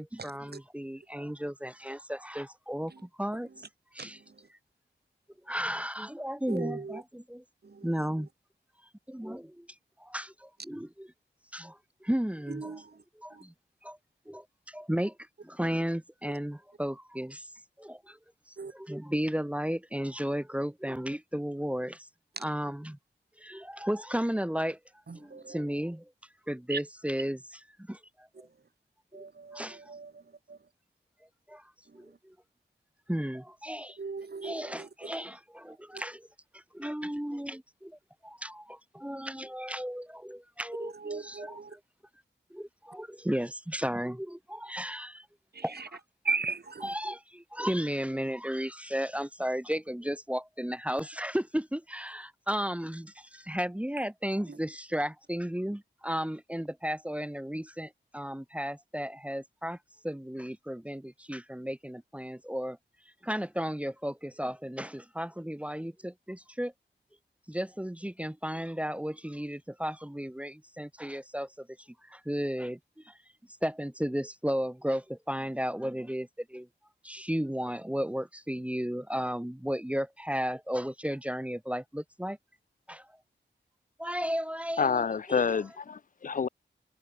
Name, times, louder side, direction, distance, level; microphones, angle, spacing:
voice 1, 0.0-3.7 3.9-4.2 5.5-7.4 7.8-8.3 9.1-9.7 10.0-11.1 11.5-12.8 13.2-13.5 13.8-14.0 14.3-15.2 15.4-17.5 17.8-18.2 18.7-22.1 22.4-23.0 23.4-24.8 25.1-26.1 26.5-27.4 27.8-28.5 29.1-29.3 29.5-29.9 31.5-31.6 31.9-32.3 33.1-34.0 34.4-36.3 36.5-41.8 42.5-45.3 45.6-46.0 46.8-59.8 60.0-62.8 63.2-66.7 67.5-71.7 72.0-72.8 73.0-73.2 73.6-76.7 77.0-82.4 82.9-83.1 84.0-85.4, equal, 5° right, 0.9 m, -34 dB
voice 2, 6.5-7.0 7.6-7.9 12.5-13.0 13.3-13.4 18.6-18.7 22.4-22.5 25.1-25.6 26.7-26.8 29.1-30.2 30.5-30.6 34.0-35.1 35.9-36.0 40.8-41.8 45.5-45.9 46.2-46.9 54.5-54.6, right 4 dB, 60° right, 2.4 m, -37 dB
voice 3, 84.8-86.5, left 6 dB, 45° left, 0.5 m, -28 dB
cardioid pair, 55°, 19 cm